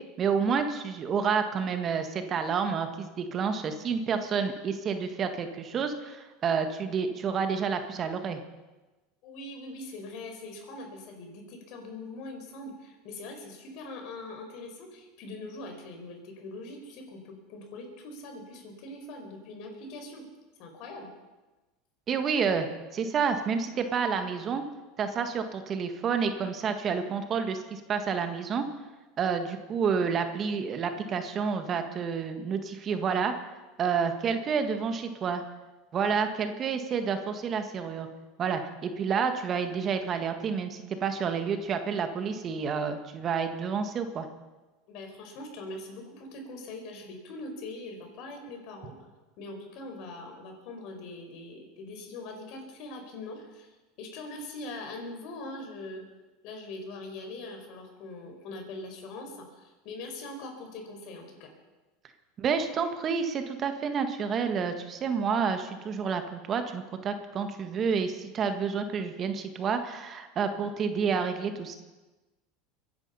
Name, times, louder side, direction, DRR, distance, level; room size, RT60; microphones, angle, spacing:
voice 1, 0.2-8.4 22.1-22.7 22.9-24.6 25.0-28.6 29.2-33.3 33.8-35.4 35.9-38.1 38.4-44.3 62.4-71.8, right 6 dB, 35° right, 7 dB, 1.7 m, -29 dB
voice 2, 9.2-20.2 20.6-21.1 44.9-48.9 49.4-53.7 54.0-56.0 56.4-61.5, left 2 dB, 60° left, 3 dB, 4.7 m, -42 dB
23.0 x 10.5 x 5.6 m, 1.2 s
supercardioid pair, 105°, 0 cm